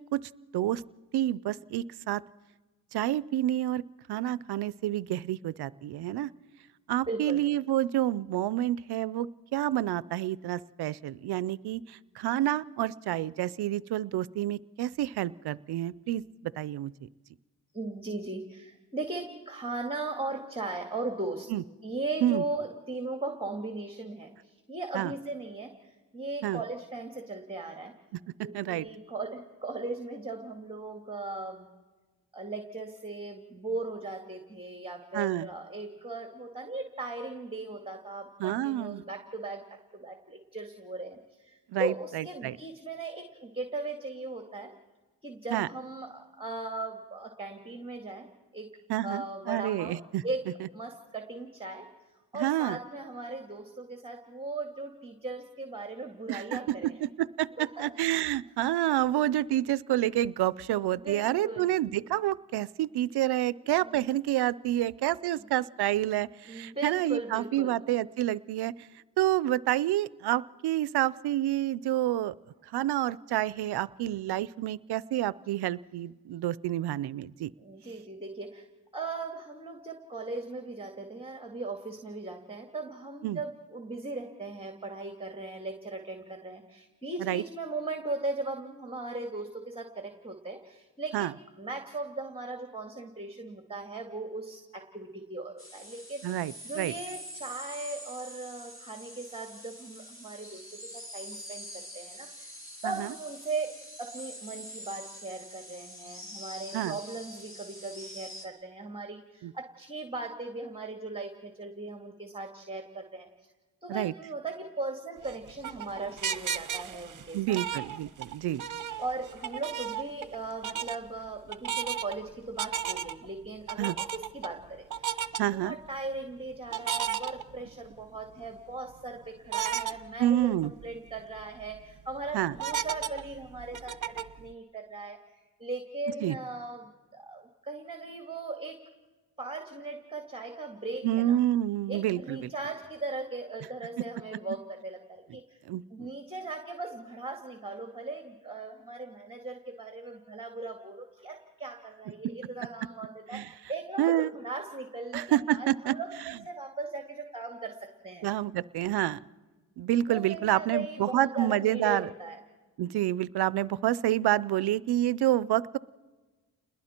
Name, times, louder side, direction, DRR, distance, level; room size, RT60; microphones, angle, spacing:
voice 1, 1.1-2.2 2.9-3.8 4.1-6.3 6.9-9.3 9.5-16.2 16.6-16.9 21.5-21.6 22.2-22.4 24.9-25.1 26.4-26.6 28.5-28.9 35.1-35.5 38.4-39.0 41.7-42.6 45.5-45.7 48.9-50.2 52.3-52.8 56.3-68.7 69.2-72.3 72.7-77.5 83.2-83.4 87.2-87.4 91.1-91.3 96.2-96.9 102.8-103.1 106.7-107.0 109.4-109.5 113.9-114.1 117.3-118.6 123.8-124.0 125.4-125.8 130.2-130.7 132.3-132.5 136.2-136.4 141.0-142.5 144.0-144.1 145.7-146.1 153.3-153.5 154.0-154.3 155.1-156.0 158.2-159.2 159.8-162.1 162.8-165.8, right 13 dB, 90° right, 19 dB, 0.5 m, -28 dB
voice 2, 7.1-7.4 17.7-21.5 21.8-27.9 28.4-31.7 32.3-44.7 45.2-48.3 48.5-48.7 49.0-51.9 52.3-57.0 57.6-57.9 59.1-59.2 60.9-61.8 63.6-64.1 65.4-65.5 66.5-67.8 77.6-78.7 78.9-96.2 96.6-102.5 102.8-113.3 113.8-117.6 119.0-125.2 125.5-138.8 139.4-141.4 141.9-145.6 145.9-158.3 160.1-162.4, right 3 dB, 15° right, 4 dB, 2.0 m, -38 dB
sound 1, 95.6-108.5, equal, 35° left, 4.2 m, -45 dB
sound 2, 115.2-118.3 118.6-120.4 120.6-121.0 121.5-122.1 122.6-123.3 123.7-124.5 124.9-125.4 126.7-127.9 128.4-128.5 129.5-129.9 130.4-130.5 130.8-130.9 131.4-131.8 132.6-134.4, right 9 dB, 55° right, 0.9 m, -33 dB
29.0 x 21.0 x 4.4 m, 1.3 s
cardioid pair, 70°, 38 cm